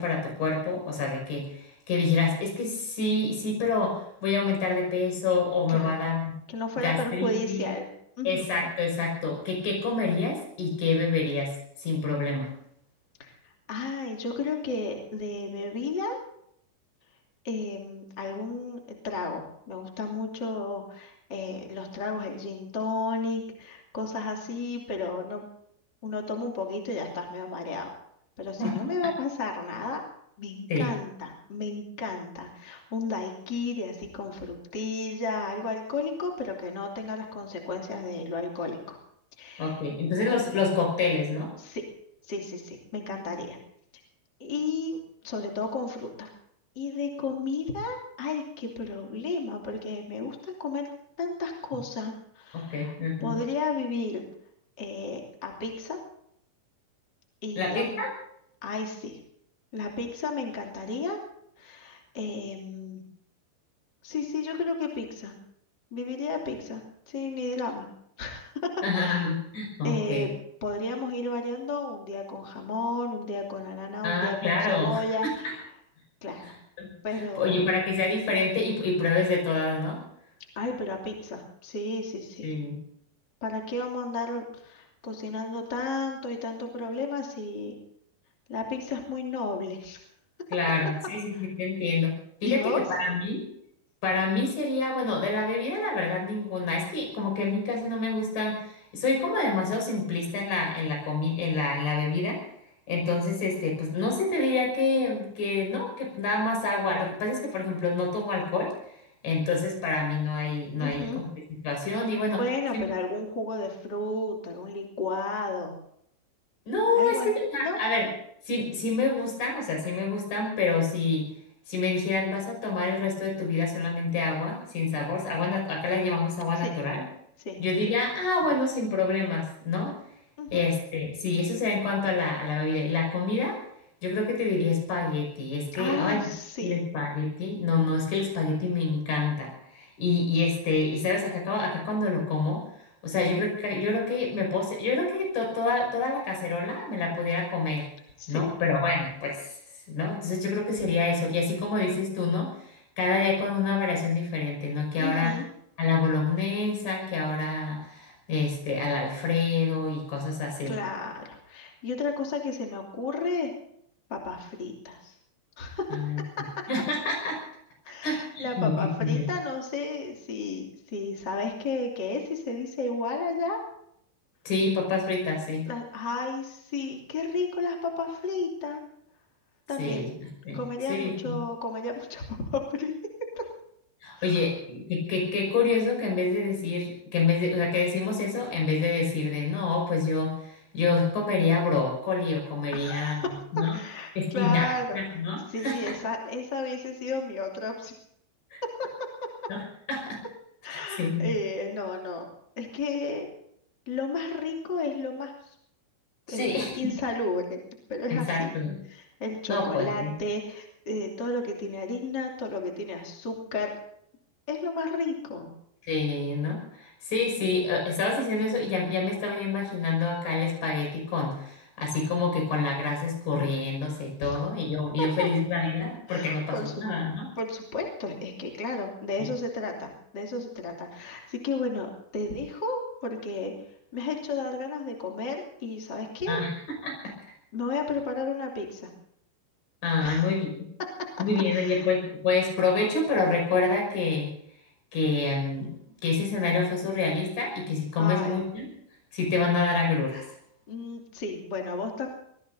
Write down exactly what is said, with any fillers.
para tu cuerpo, o sea, de que, que dijeras, es que sí, sí, pero voy a aumentar de peso o me va a Claro, dar que no fuera gastritis. perjudicial. Ujú. Exacto, exacto. ¿Qué, qué comerías y qué beberías sin problema? Ay, yo creo que de bebida, em, algún trago. Me gustan mucho eh, los tragos, el gin tonic, cosas así, pero no, uno toma un poquito y ya estás medio mareado. Pero si no me va a pasar nada, me Sí. encanta, me encanta. Un daiquiri así con frutilla, algo alcohólico, pero que no tenga las consecuencias de lo alcohólico. Ok. Entonces los, los cócteles, ¿no? Sí, sí, sí, sí, me encantaría. Y sobre todo con fruta. Y de comida, ay, qué problema, porque me gusta comer tantas cosas. Ok. Ujú. Podría vivir eh, a pizza ¿La y, pizza? am, ay, sí, la pizza me encantaría. Em, sí, sí, yo creo que pizza. Viviría a pizza, sí, ni drama. Ok. Eh, podríamos ir variando un día con jamón, un día con ananá, un Ah, día con claro. cebolla, claro. Oye, Pero para que sea diferente y, y pruebes de todas, ¿no? ay, pero a pizza. Sí, sí, sí. Sí. ¿Para qué vamos a andar cocinando tanto y tanto problema si la pizza es muy noble? Claro, sí, sí, sí, te entiendo. ¿Y Fíjate que vos? para mí, para mí sería, bueno, de la bebida, la verdad, ninguna. Es que como que a mí casi no me gusta, soy como demasiado simplista en la, en la comi- en la, en la bebida. Entonces, este, pues no sé, te diría que, que no, que nada más agua. Lo que pasa es que, por ejemplo, no tomo alcohol, entonces para mí no hay, no hay Ujú. como que situación. Y bueno, Bueno, pero sí. algún jugo de fruta, algún licuado, No, algo es que, así, a, a ¿no? ver, sí, sí me gustan, o sea, sí me gustan, pero si, si me dijeran, vas a tomar el resto de tu vida solamente agua, sin sabor, agua, nat- acá la llamamos agua Sí, natural, yo sí. diría, ah, bueno, sin problemas, ¿no? Ujú. Este, sí, eso sería en cuanto a la, a la bebida. Y la comida, yo creo que te diría espagueti, es que, Ay, ay, el sí. espagueti, no, no, es que el espagueti me encanta. Y, y este, y sabes, acá, acá cuando lo como, o sea, yo creo que, yo creo que me puedo, yo creo que to- toda, toda la cacerola me la pudiera comer, ¿no? Sí. Pero bueno, pues, ¿no? Entonces yo creo que sería eso. Y así como dices tú, ¿no? Cada día con una variación diferente, ¿no? Que Ujú. ahora a la bolognesa, que ahora este, al Alfredo y cosas así. Claro. Y otra cosa que se me ocurre, papas fritas. Mm. La papa frita, Híjole. no sé si, si sabes qué, qué es, si se dice igual allá. Sí, papas fritas, sí. La- ay, sí, qué rico las papas fritas. Sí, También sí, comería sí. mucho, comería mucho papa frita. Oye, qué, qué- qué curioso que en vez de decir, que en vez de, o sea, que decimos eso, en vez de decir de no, pues yo, yo comería brócoli o comería, ¿no? Claro, Espinacas, ¿no? sí, esa, esa hubiese sido mi otra opción. Sí, Eh, no, no, es que lo más rico es lo más eh, sí, insalubre, pero es exacto. así. El No, pues sí. chocolate, eh, todo lo que tiene harina, todo lo que tiene azúcar, es lo más rico. Sí, ¿no? Sí, sí, eh, estabas diciendo eso y ya, ya me estaba imaginando acá el espagueti con, así como que con la grasa escurriéndose y todo, y yo bien feliz de la vida porque no Por pasó su, nada, ¿no? por supuesto, es que claro, de eso Sí. se trata, de eso se trata. Así que bueno, te dejo porque me has hecho dar ganas de comer y ¿sabes qué? Ah, Me voy a preparar una pizza. ah, muy bien. Muy bien, oye, pues, pues provecho, pero recuerda que, que, mm, que ese escenario fue surrealista y que si comes Ay, mucho, sí te van a dar agruras. mm, sí, bueno, vos también.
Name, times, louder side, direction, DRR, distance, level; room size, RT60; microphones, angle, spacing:
voice 1, 0.0-6.3 6.8-7.7 8.3-11.5 11.8-12.5 28.6-28.7 30.7-30.9 39.6-41.5 52.5-53.4 57.6-58.1 68.8-70.3 74.0-75.3 76.4-76.9 77.4-80.0 82.4-82.8 90.5-92.1 92.4-93.5 94.0-102.4 102.9-108.7 109.2-111.3 111.6-112.4 112.7-112.8 116.7-118.1 118.5-121.3 121.7-127.0 127.6-129.9 130.5-133.6 134.0-136.2 136.6-142.6 143.0-147.9 148.3-149.5 149.9-155.3 155.8-160.8 165.9-167.4 168.0-168.7 169.0-169.3 174.5-175.7 179.8-180.6 180.9-181.4 184.0-193.8 194.2-196.0 198.5-198.6 199.5-200.2 200.7-201.3 206.3-206.9 208.1-208.8 209.5-210.1 215.9-227.3 229.2-229.3 236.3-236.5 236.8-237.3 239.8-240.7 241.2-244.3 244.9-245.7 246.0-248.7 249.1-250.2, left 4 dB, 80° left, 1 dB, 8.3 m, -27 dB
voice 2, 5.7-6.0 6.5-7.9 8.2-8.5 13.2-13.3 13.7-16.2 17.4-25.4 26.0-27.9 28.4-30.0 30.4-39.0 39.4-39.8 41.6-41.8 42.2-43.6 44.4-45.0 45.2-46.3 46.7-50.9 51.2-52.9 53.2-54.2 54.8-56.0 57.4-57.9 58.6-59.2 59.7-61.2 61.6-63.0 64.0-65.3 65.9-67.9 68.2-68.5 68.9-69.3 69.8-70.3 70.6-75.6 76.2-76.4 77.0-77.7 80.6-82.5 83.4-87.7 88.5-90.0 91.3-91.5 92.4-92.8 110.8-111.2 112.4-115.8 116.9-117.3 117.6-117.8 126.6-126.7 127.4-127.6 130.4-130.7 135.7-136.8 148.2-148.5 155.0-155.4 160.7-163.5 164.1-165.1 165.6-165.8 167.8-173.6 175.7-178.8 179.7-180.1 180.5-182.9 183.3-183.4 184.2-184.5 192.7-193.3 193.7-195.0 195.5-197.9 198.8-198.9 200.6-202.2 202.6-203.3 203.9-205.3 206.3-207.6 207.9-208.6 208.9-213.7 214.5-215.5 224.2-224.4 225.0-225.3 226.1-226.7 227.4-236.4 237.5-238.9 240.0-240.2 241.5-241.9 248.0-248.4 250.7-252.1, left 3 dB, 30° left, 0 dB, 2.6 m, -33 dB
26.0 x 20.0 x 2.7 m, 0.71 s
omnidirectional pair, 5.4 m